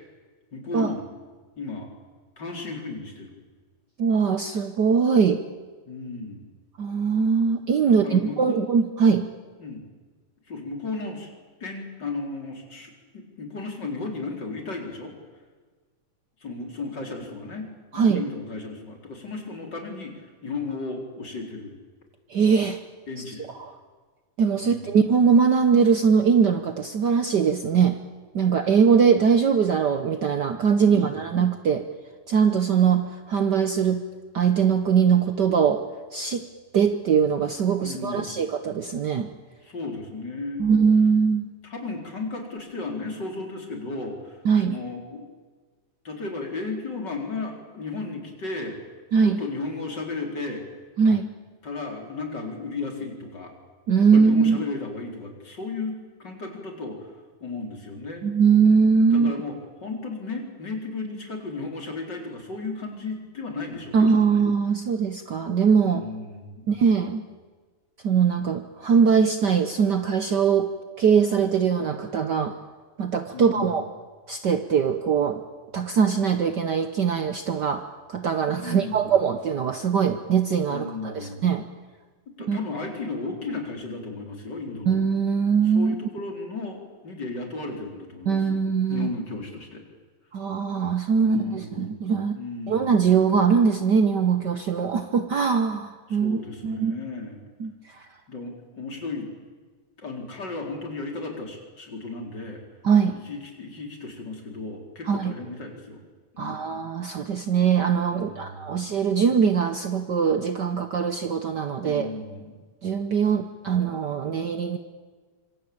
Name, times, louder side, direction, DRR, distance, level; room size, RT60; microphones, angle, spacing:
voice 1, 0.5-1.1 1.6-1.9 2.4-3.4 5.9-6.5 7.9-8.6 9.6-9.8 10.5-11.3 11.6-15.1 16.4-21.8 23.1-23.5 24.6-24.9 30.8-31.2 37.8-38.5 39.6-40.7 41.6-45.3 46.0-48.8 49.2-50.6 51.6-53.5 54.1-57.1 57.4-58.3 59.1-64.4 65.8-66.6 73.3-73.8 78.6-79.1 80.7-81.6 82.3-85.0 85.6-88.6 88.9-89.8 91.2-91.9 92.4-93.0 96.1-97.5 98.3-99.3 100.0-102.6 103.3-106.0 106.4-106.8 108.1-108.8 111.8-112.6, left 3 dB, 35° left, 2 dB, 4.6 m, -34 dB
voice 2, 4.0-5.4 6.8-9.3 17.9-18.2 22.3-22.8 23.6-23.7 24.4-28.0 28.3-31.8 32.3-34.0 34.3-35.8 36.1-36.4 36.7-39.3 40.6-41.5 44.4-44.8 49.1-49.4 51.0-51.3 53.9-54.6 58.2-59.3 63.9-66.0 66.7-67.2 68.0-70.7 71.0-72.5 73.0-73.9 74.3-75.4 75.7-81.7 82.5-82.6 84.9-86.0 88.3-89.1 90.3-92.4 92.7-96.9 97.6-98.0 102.8-103.2 105.1-105.3 106.4-112.1 112.8-114.8, right 6 dB, 85° right, 8 dB, 0.9 m, -21 dB
25.5 x 24.5 x 8.7 m, 1.4 s
omnidirectional pair, 3.4 m